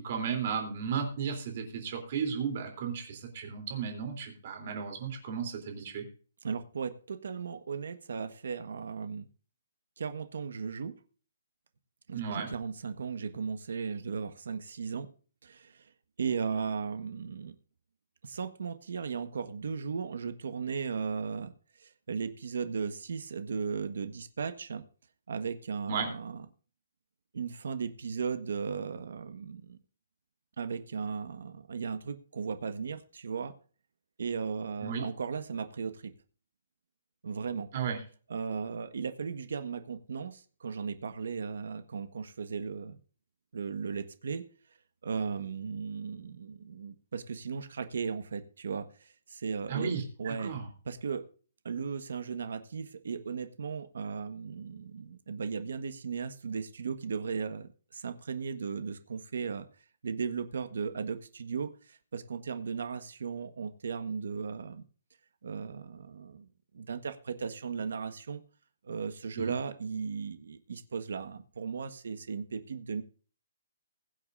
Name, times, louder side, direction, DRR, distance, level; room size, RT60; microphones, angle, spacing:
voice 1, 0.0-6.0 12.1-12.5 25.9-26.1 34.8-35.1 37.7-38.0 49.7-50.7 69.3-69.5, right 6 dB, 35° right, 4 dB, 3.2 m, -34 dB
voice 2, 6.4-9.3 10.0-10.9 12.1-15.1 15.4-15.8 16.2-17.5 18.2-21.5 21.8-24.8 25.3-26.4 27.3-29.8 30.6-33.5 34.2-36.1 37.2-37.7 38.3-43.0 43.5-44.4 45.0-50.5 50.8-51.2 51.6-59.7 60.0-64.8 65.4-66.5 66.7-68.4 68.8-73.0, right 5 dB, 65° right, 10 dB, 1.4 m, -36 dB
21.5 x 7.9 x 2.6 m, 0.40 s
hypercardioid pair, 180°, 0 cm